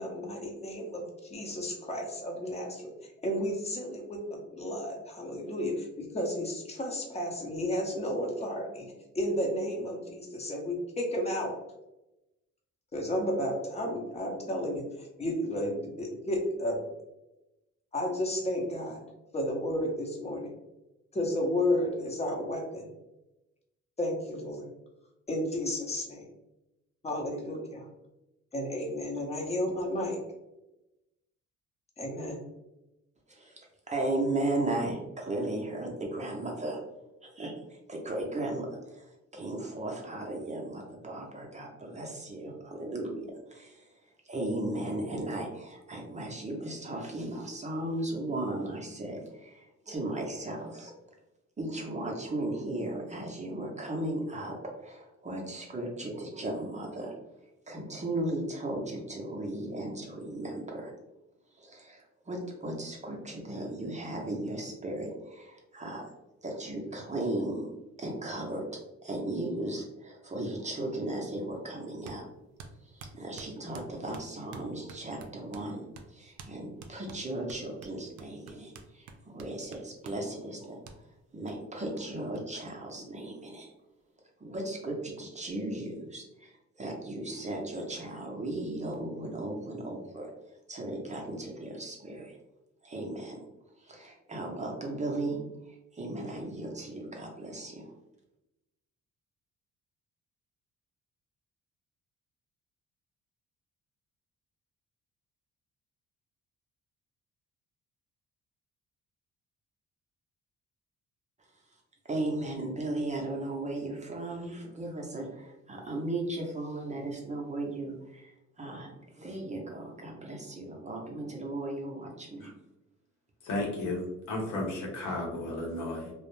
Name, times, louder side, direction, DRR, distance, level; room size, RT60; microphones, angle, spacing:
voice 1, 0.0-2.9 3.2-11.5 12.9-16.8 17.9-19.0 19.3-20.5 21.1-22.9 24.0-24.7 25.3-26.3 27.0-27.9 28.5-30.2 32.0-32.4, left 1 dB, 20° left, -1 dB, 0.8 m, -32 dB
voice 2, 33.3-36.8 37.2-44.0 44.2-50.9 51.6-54.6 54.8-57.1 57.7-60.9 61.5-66.1 66.4-67.7 68.0-72.2 72.8-80.8 81.3-83.7 84.4-90.3 90.7-92.4 92.8-93.4 93.8-95.4 95.7-97.9 112.0-122.5, right 2 dB, 25° right, 0 dB, 0.6 m, -36 dB
sound 1, 72.0-72.2 72.6-75.7 75.9-76.1 76.4-76.5 76.8-80.3 80.8-81.0 81.5-81.6 82.0-82.1 82.3-82.4 82.7-83.4, right 4 dB, 75° right, 0.4 m, -48 dB
voice 3, 123.4-126.1, left 2 dB, 85° left, -1 dB, 0.9 m, -33 dB
2.4 x 2.0 x 3.0 m, 0.94 s
cardioid pair, 90°, 30 cm